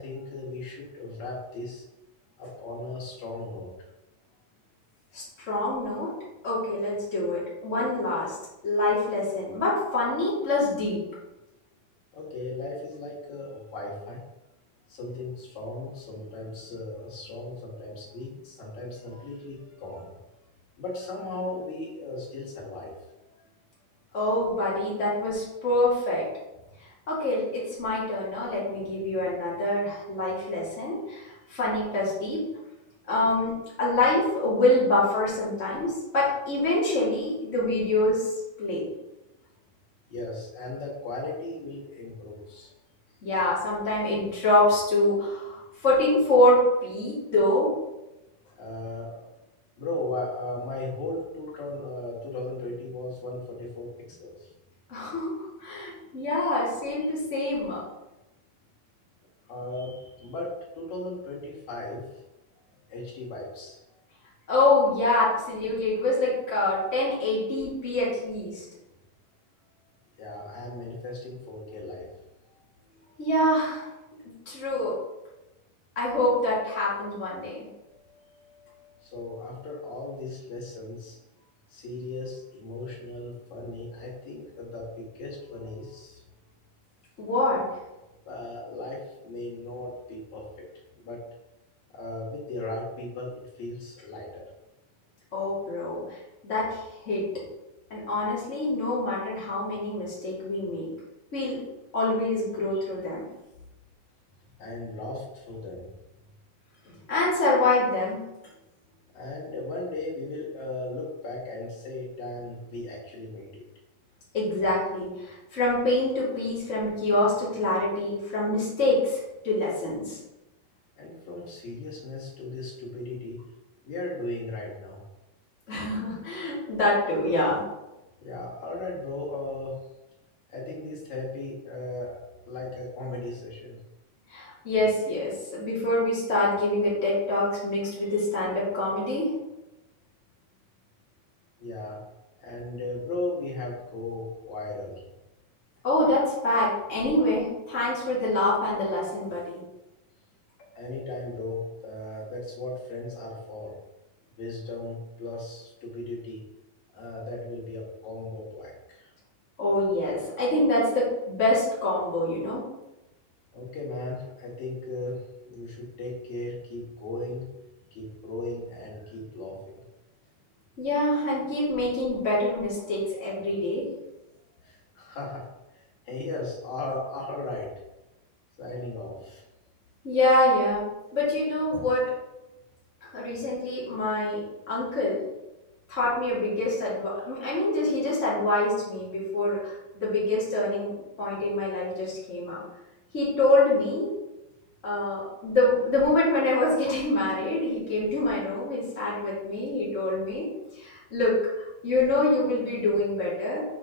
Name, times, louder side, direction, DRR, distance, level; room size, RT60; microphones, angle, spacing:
voice 1, 0.0-1.8 2.4-3.9 12.1-14.2 14.9-20.3 20.8-22.9 23.2-23.4 40.1-42.7 48.5-49.3 49.8-54.5 55.7-55.8 56.3-56.5 57.0-57.1 59.5-62.2 62.9-63.8 70.2-72.1 77.7-81.3 81.7-86.2 88.2-90.7 91.0-91.2 91.9-94.5 102.7-102.8 104.6-105.9 109.1-113.6 121.0-123.4 123.8-125.0 128.2-129.8 130.5-132.2 132.5-133.8 141.6-142.0 142.4-145.0 150.7-153.8 154.4-156.4 156.9-159.1 163.5-167.5 167.9-169.8 174.6-177.7 178.6-179.4, left 2 dB, 60° left, -5 dB, 3.3 m, -37 dB
voice 2, 5.1-6.1 6.4-8.3 8.6-11.0 24.1-26.2 27.1-32.4 33.1-38.3 38.6-38.9 43.2-47.7 54.9-57.8 64.5-68.6 73.2-73.9 74.5-74.9 76.0-77.7 87.2-87.6 95.3-96.2 96.4-97.2 97.9-100.9 101.3-101.6 101.9-103.2 106.9-108.2 114.3-120.2 125.7-127.6 134.3-139.3 145.8-149.6 159.6-162.6 170.8-173.9 180.0-180.8 181.1-182.0 183.0-184.4 184.7-185.2 185.9-190.9 191.2-192.6 193.1-194.1 194.8-200.5 200.8-203.6, left 2 dB, 25° left, -8 dB, 2.8 m, -25 dB
7.6 x 4.9 x 3.9 m, 0.97 s
omnidirectional pair, 3.8 m